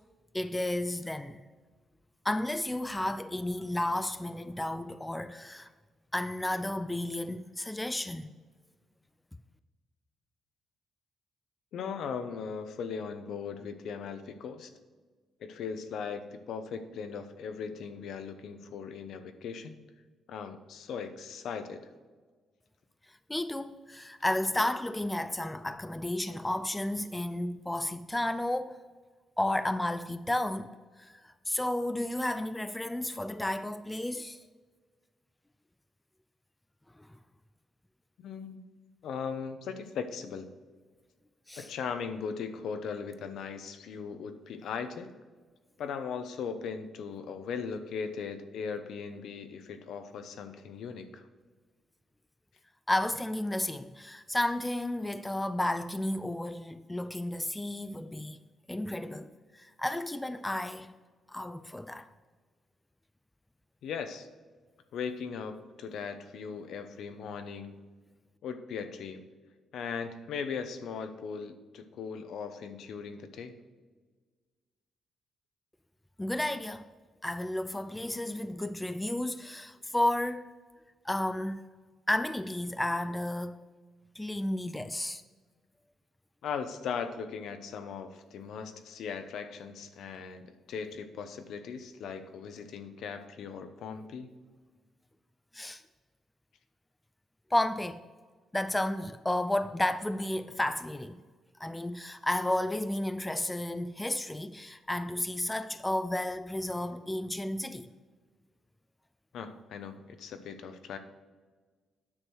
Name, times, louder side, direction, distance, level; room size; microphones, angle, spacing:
voice 1, 0.3-1.4 2.2-5.7 6.1-8.3 23.3-28.8 29.4-30.7 31.0-34.4 37.0-37.1 41.5-41.7 52.9-58.4 58.7-60.9 61.3-62.1 76.2-76.8 77.2-80.5 81.0-81.7 82.1-83.6 84.2-85.2 95.5-95.8 97.5-98.0 98.5-101.2 101.6-107.9, left 1 dB, 10° left, 0.3 m, -32 dB
voice 2, 11.7-14.7 15.4-19.7 20.3-21.9 38.2-38.6 39.0-40.5 41.6-45.1 45.8-51.3 63.8-64.3 64.9-67.8 68.4-69.2 69.7-73.5 86.4-94.3 109.3-111.0, left 6 dB, 70° left, 0.9 m, -38 dB
9.8 x 6.4 x 4.5 m
cardioid pair, 140°, 0 cm